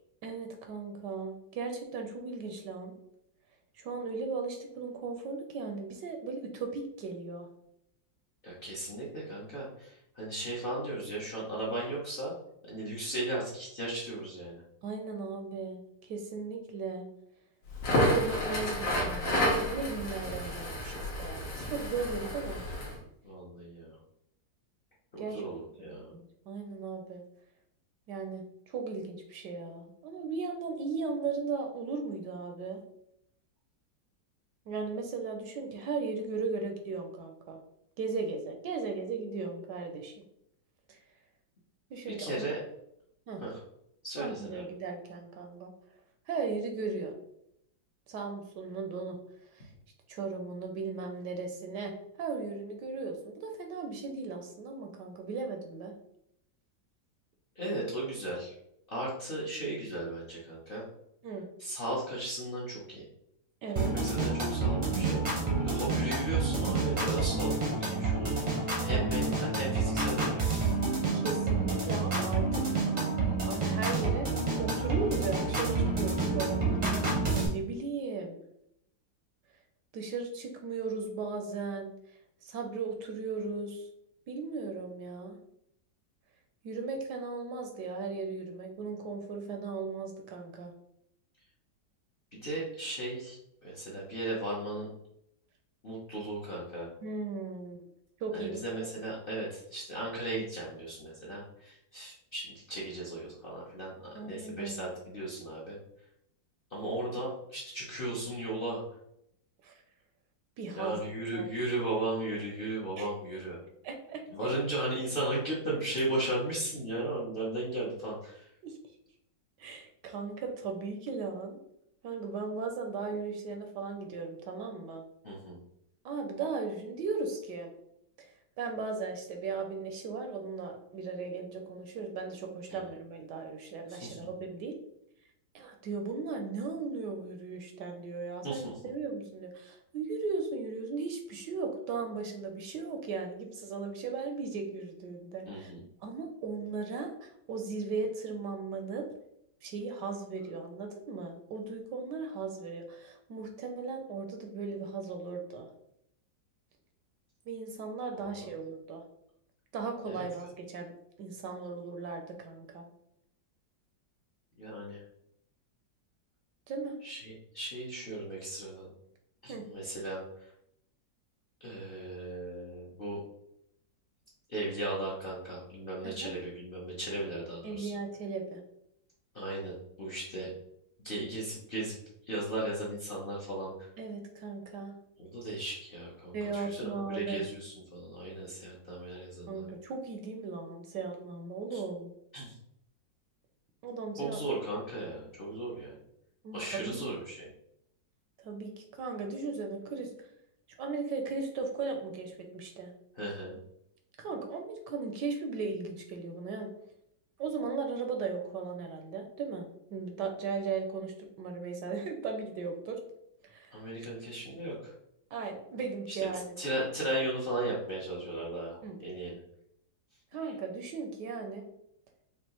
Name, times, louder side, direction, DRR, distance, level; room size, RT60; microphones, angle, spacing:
voice 1, 0.2-2.9 3.8-7.5 14.8-17.1 17.9-22.6 25.2-25.4 26.1-27.2 28.1-32.8 34.7-37.6 38.0-40.1 40.9-41.0 41.9-42.4 43.3-43.4 44.2-45.7 46.3-47.2 48.1-49.2 49.5-49.7 50.1-51.9 52.2-55.9 61.2-61.5 63.6-63.9 65.7-66.0 68.3-68.4 68.9-69.4 71.1-72.9 73.4-74.3 74.6-76.7 77.3-78.4 79.9-83.9 84.3-85.4 86.6-90.7 97.0-97.9 98.2-98.6 104.1-104.8 109.6-109.8 110.6-111.0 111.3-111.5 113.0-113.1 113.8-114.2 118.6-118.8 119.6-121.6 122.0-125.0 126.0-127.7 128.2-134.8 135.5-145.7 146.0-149.1 149.6-155.7 157.5-159.0 159.7-160.9 161.2-162.9 166.7-167.0 169.5-169.7 176.0-176.3 177.6-178.6 184.0-184.9 186.3-187.4 189.5-192.1 193.8-194.4 196.4-197.0 198.4-200.3 200.8-202.9 204.2-206.7 207.4-213.0 213.4-213.8 215.3-216.4 218.8-219.0 220.3-221.6, right 4 dB, 75° right, 3 dB, 1.1 m, -37 dB
voice 2, 8.4-12.3 12.6-14.6 23.2-24.0 25.1-26.1 42.1-42.6 43.4-43.6 44.0-44.7 57.6-58.5 58.9-60.9 61.6-63.1 63.7-65.2 65.6-70.4 92.3-94.9 95.8-96.9 98.3-103.9 104.2-105.8 106.7-108.8 110.7-113.6 114.3-118.5 125.2-125.6 132.7-132.8 133.9-134.2 138.4-138.7 145.5-145.8 158.1-158.5 160.1-160.3 164.6-165.0 167.0-168.9 169.4-170.5 171.6-173.2 174.5-177.9 179.3-180.5 181.0-181.9 182.3-183.9 185.2-189.6 191.7-191.8 192.3-192.6 194.2-196.0 196.5-197.5 203.1-203.6 213.7-214.9 216.1-219.4 220.4-220.5, right 1 dB, 45° left, -6 dB, 0.8 m, -36 dB
Crackle, 17.7-23.0, left 1 dB, 75° left, 2.0 m, -31 dB
sound 1, 63.8-77.5, right 3 dB, 40° right, 0.6 m, -29 dB
5.4 x 2.4 x 2.9 m, 0.76 s
omnidirectional pair, 2.0 m